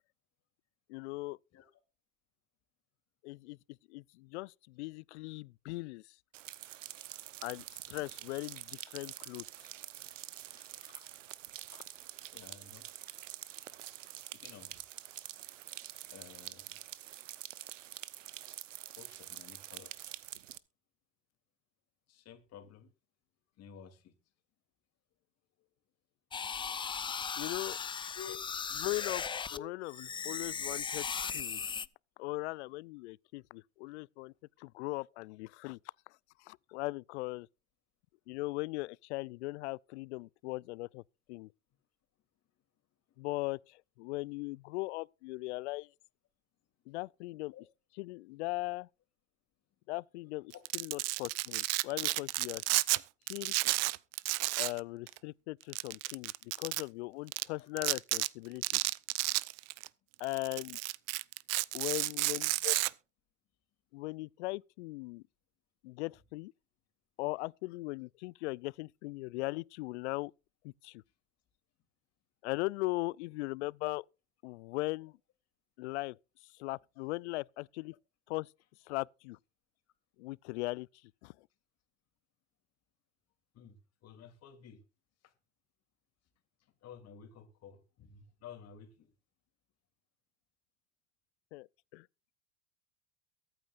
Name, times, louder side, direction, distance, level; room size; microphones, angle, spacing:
voice 1, 0.9-1.4 3.2-3.6 3.9-6.1 7.4-9.7 10.9-11.1 11.7-11.8 27.4-28.1 28.8-29.2 29.6-29.9 30.2-31.7 32.2-35.8 36.1-37.5 38.3-41.0 41.3-41.5 43.2-45.9 46.9-47.5 48.0-48.9 49.9-52.6 53.3-53.5 54.6-58.8 60.2-60.8 61.7-62.8 63.9-65.2 65.8-66.5 67.2-70.3 70.6-71.0 72.4-74.0 74.4-75.2 75.8-76.2 76.5-77.9 78.3-78.5 78.9-79.4 80.2-80.9 81.2-81.5 91.5-92.1, left 22 dB, 65° left, 0.5 m, -39 dB
sound 1, 6.3-20.6, right 13 dB, 80° right, 0.9 m, -47 dB
voice 2, 12.3-12.9 14.3-14.8 15.5-15.6 16.1-16.8 19.0-20.1 22.1-22.9 23.6-24.1 28.1-28.4 29.5-29.6 47.5-47.6 83.5-84.8 85.2-85.3 86.8-89.1, left 8 dB, 45° left, 3.1 m, -52 dB
sound 2, 26.3-29.6 29.9-31.9, left 6 dB, 15° left, 0.5 m, -37 dB
Domestic sounds home sounds, 50.5-53.0 53.3-54.8 55.1-55.2 55.7-56.8 57.3-57.4 57.8-58.3 58.6-59.9 60.2-62.9, right 21 dB, 45° right, 0.6 m, -31 dB
22.5 x 9.1 x 2.5 m
hypercardioid pair, 85°, 37 cm